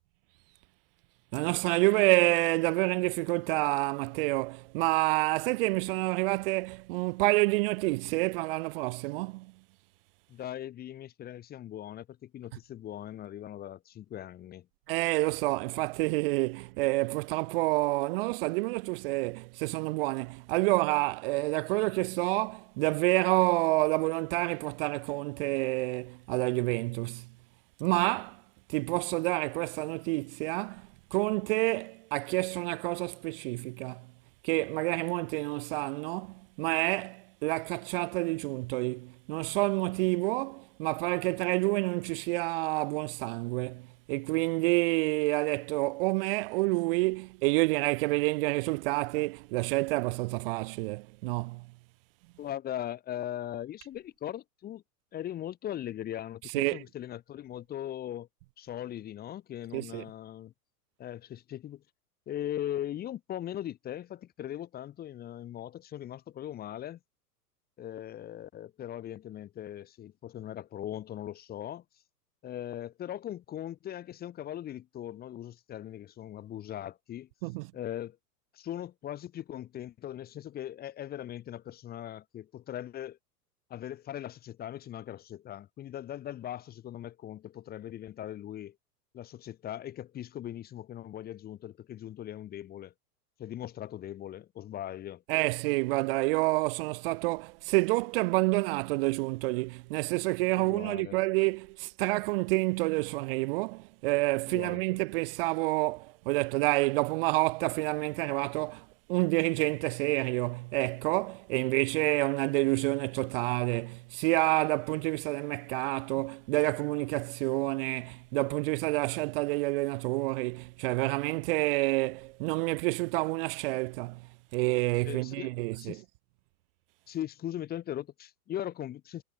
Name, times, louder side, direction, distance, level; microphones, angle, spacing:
voice 1, 1.3-9.5 14.9-27.3 27.8-28.4 28.7-34.1 34.4-51.7 56.5-56.8 59.7-60.0 77.4-77.7 95.3-124.3 124.5-126.0, right 24 dB, 35° right, 1.0 m, -28 dB
voice 2, 10.3-14.7 52.4-54.8 55.1-58.3 58.6-60.5 61.0-61.8 62.3-67.0 67.8-71.8 72.4-77.3 77.7-78.2 78.5-83.2 83.7-88.7 89.1-92.9 93.4-95.2 100.5-101.2 104.5-105.0 125.0-126.0 127.1-129.2, left 11 dB, 20° left, 1.2 m, -39 dB
figure-of-eight pair, 100°, 48 cm